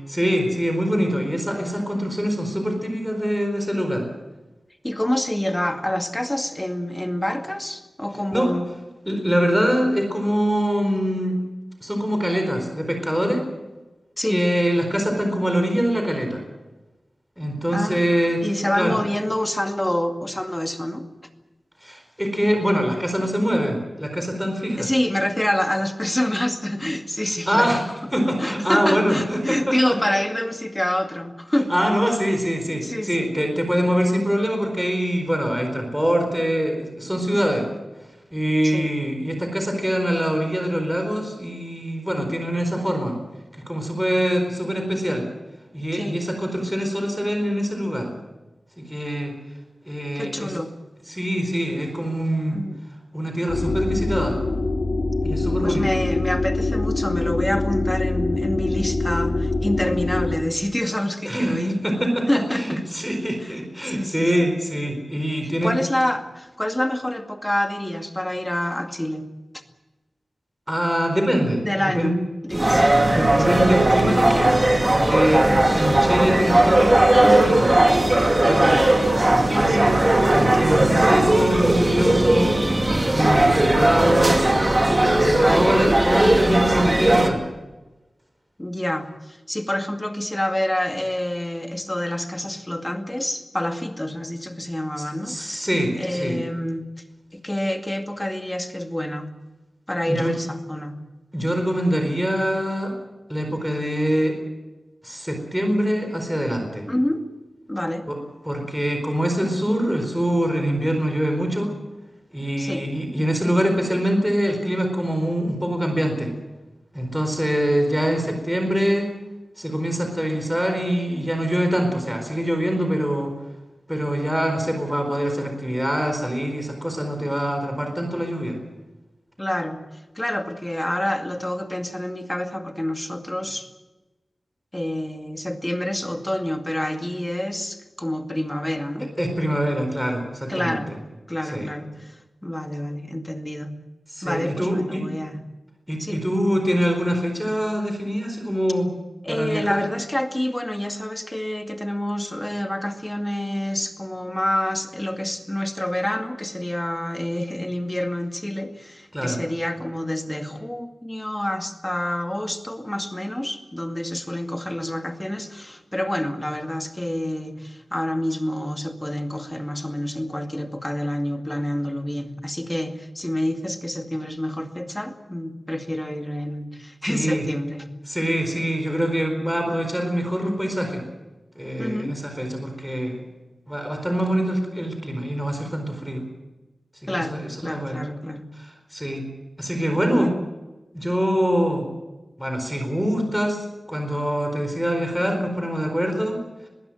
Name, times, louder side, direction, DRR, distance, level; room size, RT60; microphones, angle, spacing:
voice 1, 0.1-4.1 8.3-8.5 9.1-11.4 11.8-13.4 14.3-16.4 17.4-18.4 18.8-19.0 21.8-24.9 27.5-27.8 28.1-30.2 31.7-37.7 38.3-43.2 43.7-45.3 45.7-48.1 48.8-49.3 49.8-50.5 51.1-52.6 53.1-54.4 55.2-56.0 61.2-65.7 70.7-72.1 72.7-77.7 78.4-78.8 79.3-80.0 80.3-82.6 82.9-84.4 84.9-87.4 95.3-96.4 100.1-100.3 101.3-103.0 103.3-104.4 105.0-106.8 108.1-108.2 108.4-111.7 112.3-116.3 116.9-119.1 119.6-123.3 123.9-128.6 139.2-140.8 141.5-141.7 144.1-145.1 145.9-148.9 149.3-149.8 159.1-159.4 177.0-177.4 178.1-181.0 181.5-183.2 183.7-186.2 187.0-188.0 188.6-189.2 189.6-190.3 190.9-191.9 192.4-196.4, equal, 5° right, 4 dB, 4.5 m, -24 dB
voice 2, 4.8-8.7 14.2-14.5 17.7-21.1 24.8-27.8 28.4-31.8 32.8-33.3 38.6-38.9 45.9-46.2 50.2-50.7 52.5-52.8 55.6-61.7 62.3-62.9 63.4-63.5 63.8-64.5 65.4-69.2 71.6-72.2 72.4-72.7 73.4-73.5 75.4-75.8 79.6-80.0 85.3-85.7 88.6-95.7 96.0-96.9 97.3-99.3 99.9-101.0 106.9-107.3 107.7-108.1 112.6-112.9 129.4-129.8 130.2-133.7 134.7-139.1 140.5-140.9 141.3-142.2 142.4-143.7 144.2-145.4 146.0-146.2 149.2-177.9 181.8-182.2 187.1-188.5 189.9-190.4, left 1 dB, 15° left, 5 dB, 2.2 m, -27 dB
sound 1, 53.5-60.4, left 2 dB, 65° left, 3.0 m, -24 dB
sound 2, 72.5-87.3, right 1 dB, 30° right, 2.8 m, -18 dB
22.0 x 16.0 x 9.2 m, 1.1 s
wide cardioid pair, 100°, 0 cm